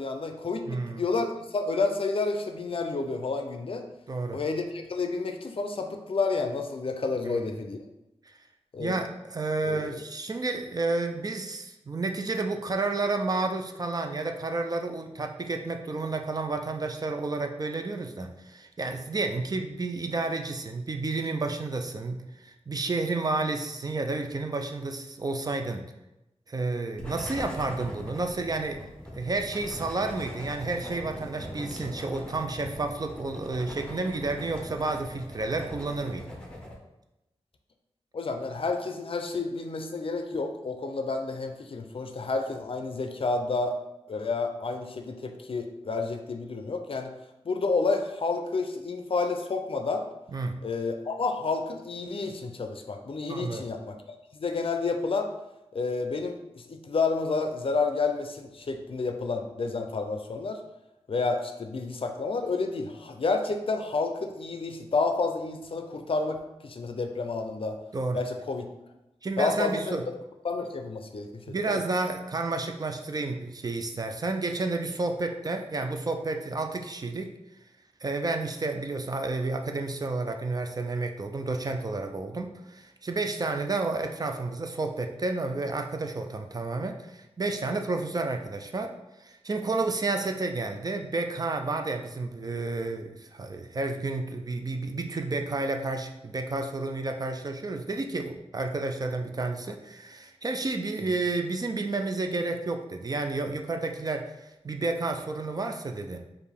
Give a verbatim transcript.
yandan. Covid bitti hmm. diyorlar. Ölen sayılar işte binlerce oluyor falan günde. Doğru. O hedefi yakalayabilmek için sonra sapıttılar yani. Nasıl yakalarız o hedefi diye. Ya e, şimdi e, biz neticede bu kararlara maruz kalan ya da kararları tatbik etmek durumunda kalan vatandaşlar olarak böyle diyoruz da. Yani diyelim ki bir idarecisin, bir birimin başındasın, bir şehrin valisisin ya da ülkenin başında olsaydın. E, nasıl yapardın bunu? Nasıl yani her şeyi salar mıydın? Yani her şeyi vatandaş bilsin, şey, o tam şeffaflık şeklinde mi giderdin yoksa bazı filtreler kullanır mıydın? Hocam yani herkesin her şeyi bilmesine gerek yok. O konuda ben de hemfikirim. Sonuçta herkes aynı zekada veya aynı şekilde tepki verecek diye bir durum yok. Yani burada olay halkı işte infiale sokmadan e, ama halkın iyiliği için çalışmak. Bunu iyiliği Hı. için yapmak. Yani bizde genelde yapılan e, benim işte iktidarıma zarar, zarar gelmesin şeklinde yapılan dezenformasyonlar veya işte bilgi saklamalar öyle değil. Gerçekten halkın iyiliği için, daha fazla insanı kurtarmak için mesela deprem anında, Doğru. gerçekten Covid. Şimdi ben sana bir soru. Şey. Biraz daha karmaşıklaştırayım şeyi istersen. Geçen de bir sohbette, yani bu sohbet altı kişiydik. Ee, ben işte biliyorsun bir akademisyen olarak üniversiteden emekli oldum, doçent olarak oldum. İşte beş tane de o etrafımızda sohbette ve arkadaş ortamı tamamen. Beş tane profesör arkadaş var. Şimdi konu bu siyasete geldi. B K var ya bizim e, her gün bir, bir, bir tür B K ile karşı B K sorunuyla karşılaşıyoruz. Dedi ki arkadaşlardan bir tanesi, her şeyi e, bizim bilmemize gerek yok dedi. Yani yukarıdakiler bir B K sorunu varsa dedi,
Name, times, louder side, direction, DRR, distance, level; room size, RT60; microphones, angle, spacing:
voice 1, 0.0-3.9 4.3-7.8 8.7-9.0 9.6-10.0 38.1-43.7 44.1-47.1 47.4-50.0 50.6-54.0 54.3-55.3 55.7-60.6 61.1-66.4 66.6-67.8 68.1-68.7 69.4-70.0 70.4-71.8, left 3 dB, 55° left, 5 dB, 0.5 m, -30 dB
voice 2, 0.7-1.0 4.1-4.4 7.3-7.4 8.8-25.8 26.5-28.8 29.1-36.3 50.3-50.6 53.3-53.6 67.9-68.2 69.2-70.0 71.5-77.3 78.0-88.9 89.2-106.2, right 3 dB, 35° right, 5 dB, 0.4 m, -31 dB
sound 1, 27.0-36.7, equal, 10° left, 0.8 m, -41 dB
4.5 x 2.6 x 3.4 m, 0.93 s
wide cardioid pair, 80°, 11 cm